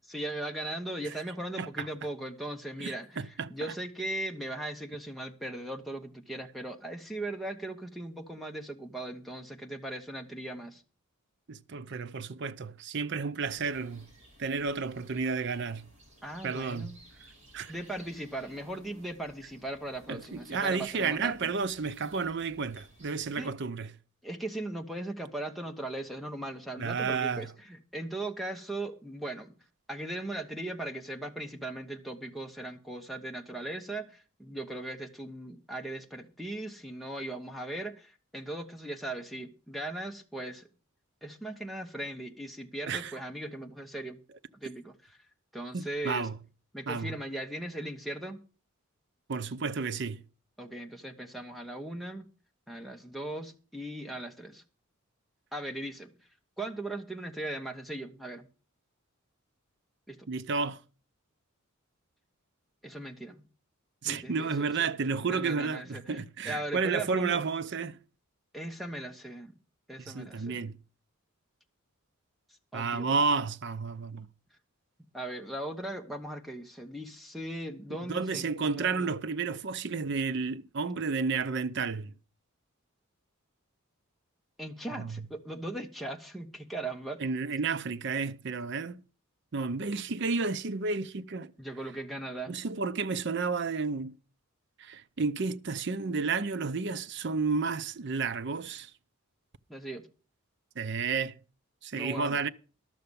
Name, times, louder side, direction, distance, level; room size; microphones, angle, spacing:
voice 1, 0.1-10.8 16.2-16.9 17.7-21.5 23.4-23.5 24.2-29.5 29.9-40.7 41.2-44.2 44.5-45.2 45.5-46.3 46.7-48.4 50.6-52.3 52.7-54.6 55.5-56.1 56.6-58.5 60.1-60.3 62.8-63.4 64.0-64.5 64.8-64.9 65.2-67.4 68.5-69.5 69.9-70.7 72.7-73.1 75.1-79.1 84.6-87.3 91.6-92.5 99.7-100.1 101.9-102.4, right 1 dB, ahead, 1.0 m, -38 dB
voice 2, 2.8-3.7 11.5-14.1 14.4-15.8 16.4-16.9 17.5-17.7 20.1-23.9 26.8-27.5 42.9-43.1 45.7-46.4 46.9-47.1 49.3-50.2 60.3-60.8 64.0-68.0 70.1-70.8 72.7-74.3 78.1-82.1 85.0-85.2 87.2-89.0 89.5-91.5 92.5-94.1 94.8-98.9 100.8-101.3 101.8-102.5, right 4 dB, 50° right, 0.6 m, -31 dB
sound 1, 13.4-23.5, left 1 dB, 30° right, 3.9 m, -56 dB
12.0 x 6.7 x 6.9 m
head